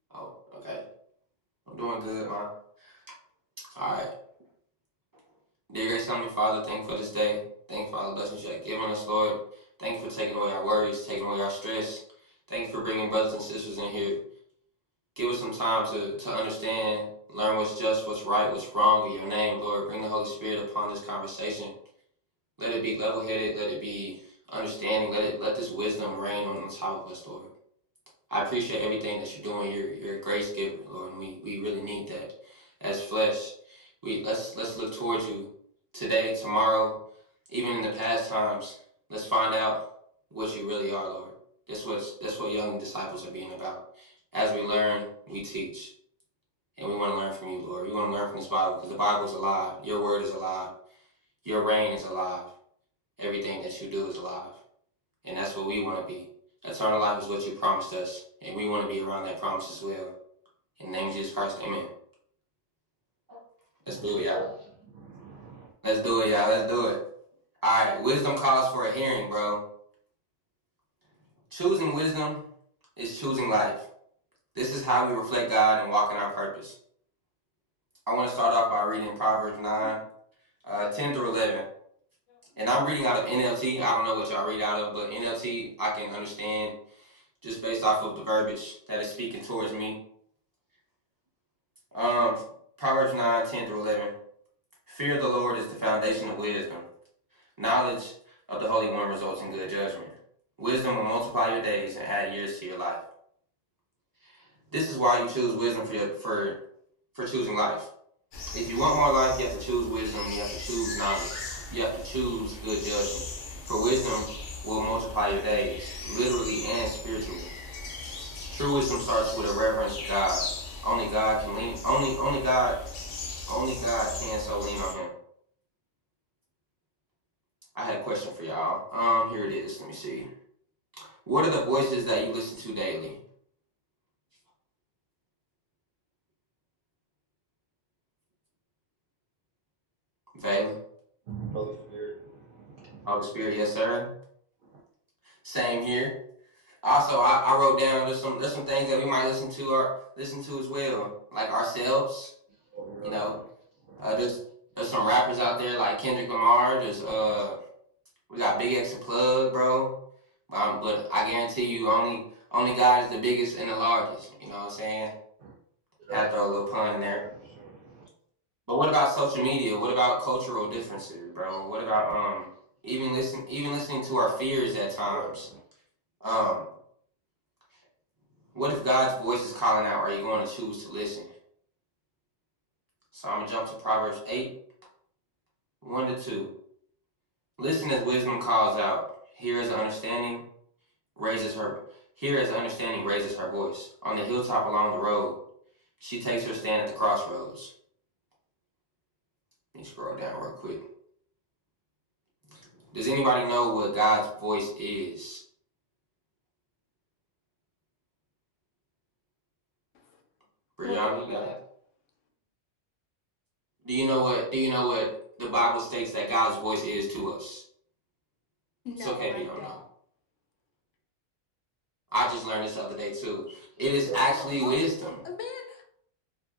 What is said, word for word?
Oh, okay. I'm doing good, man. All right. Dear gracious Heavenly Father, thank you for this day. Thank you for all the blessings you have given us, Lord. Thank you for taking away our worries, taking away our stress. Thank you for bringing brothers and sisters in here. Give us some time to, to understand, learn what's just, what's right, what's wrong in your name, Lord. Bring the Holy Spirit upon this conversation. Let it be level-headed. Let it be understanding. Let it let this wisdom reign on the top of us, Lord. I appreciate everything that you're doing. You're, you're a grace giver, Lord, and we, we really need that. As flesh, we let's let's look towards you today, tomorrow, even in the past times. Let's find out what you really are, Lord. That's what's that's what young disciples are being about. As we learn, we teach. And we want to learn from you, Lord. We want to learn from this Bible because the Bible is alive. Your word is alive. Your reign is alive. Everything that you do is alive. And that's what we want to be. Eternal life is what you promised us. And we want to be around that promise as well. In the name of Jesus Christ, amen. Let's do it, y'all. Let's do it, y'all. Let's do it. All right. Wisdom calls for a hearing, bro. Choosing wisdom is choosing life. This is how we reflect God and walk in our purpose. I want to start off by reading Proverbs nine, uh, ten through eleven. And I'm reading out of N L T. I don't know what y'all read out of, but N L T I can understand just based off of the verbiage that is speaking towards me. Um, Proverbs nine, ten through eleven. Fear of the Lord is the foundation of wisdom. Knowledge of the Holy One results in good judgment. Wisdom will multiply your days and add years to your life. This is why you choose wisdom for, your, for, for choosing life. If you want more life, you have to choose wisdom. You have to choose knowledge. You have to choose good judgment. For wisdom will multiply your days, literally and spiritually. True wisdom starts with a reverence of God. Only God can lean. Only, only God, only God can so lean on Him. I had a question for y'all. Um, here it is. Let me see. What are the voices that you listen to daily? Valen? Holy Spirit. Holy Spirit, yes, sir. Same here. Also, I, I wrote down there's some there's some things that we might listen to or listen to as well, like ourselves. You know, uh, there's there's some rappers out there like Kendrick Lamar. There's uh we got Big X and Plug, bro. Um, but I guarantee you, only only God is the biggest and the largest. You know what I'm saying? I had to throw a little pun in there. But what about social media? What about cultural differences, bro? What about um even listen even listening to our fears at times? Um, what if God's voice is calling out? Are you going to choose to listen? So I'm gonna jump to Proverbs eight, one to two. Listen as wisdom calls out. Here is understanding raises her. Here as understanding raises her voice. On the hilltop along the road, she takes her stand at the crossroads. Let me scroll down real quick. Does anybody know what God's voice is? Brianna, you got it. Do you know what? Do you know what the Bible states that God's voice is to us? No, it's okay if you don't know. I just learned this the other day too. It is actually wisdom. Man,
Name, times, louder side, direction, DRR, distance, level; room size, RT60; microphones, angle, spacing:
voice 1, 0.1-0.8 1.7-2.5 3.7-4.1 5.7-7.4 7.7-9.4 9.8-12.0 12.5-14.2 15.2-21.7 22.6-24.2 24.5-27.5 28.3-35.5 35.9-36.9 37.5-38.7 39.1-39.8 40.3-41.3 41.7-44.1 44.3-45.9 46.8-50.7 51.5-52.4 53.2-54.5 55.2-56.2 56.6-60.1 60.8-61.9 63.3-63.4 63.9-64.4 65.8-67.0 67.6-69.6 71.5-72.4 73.0-73.7 74.5-76.7 78.1-80.0 80.6-81.6 82.6-86.7 87.4-90.0 91.9-92.4 92.8-94.1 94.9-96.8 97.6-98.1 98.5-100.1 100.6-103.0 104.7-106.6 107.2-107.9 108.5-111.4 111.7-113.2 113.6-114.3 114.6-117.5 118.5-120.5 120.8-122.8 123.5-125.1 127.7-130.3 131.0-133.2 140.3-140.8 143.0-144.1 145.4-146.1 146.8-149.9 150.2-152.3 153.0-153.3 154.0-154.4 154.7-157.6 158.3-159.9 160.5-162.2 162.5-165.1 166.1-167.2 168.7-172.5 172.8-175.5 176.2-176.6 178.5-181.3 183.1-184.5 185.8-186.5 187.6-189.0 189.4-190.4 191.2-191.8 192.2-195.4 196.0-197.7 199.7-200.8 202.9-205.4 210.8-211.5 213.8-215.1 215.4-217.6 219.0-219.7 222.1-223.4 223.8-225.2, right 1 dB, 20° right, -4 dB, 0.7 m, -28 dB
voice 2, 63.9-65.7 141.3-143.5 144.6-144.8 152.5-153.4 153.8-154.2 157.1-157.4 165.4-165.5 166.0-166.3 166.7-168.1 170.6-170.8 171.5-171.7 172.0-172.2 174.9-175.6 223.5-223.6 224.1-224.2, right 5 dB, 60° right, -2 dB, 0.6 m, -41 dB
sound 1, 108.3-124.9, left 3 dB, 55° left, 0.6 m, -38 dB
voice 3, 210.8-211.6 218.8-219.9 224.3-224.8 225.2-225.9, left 6 dB, 80° left, 4 dB, 0.9 m, -38 dB
2.7 x 2.6 x 2.4 m, 0.63 s
omnidirectional pair, 1.3 m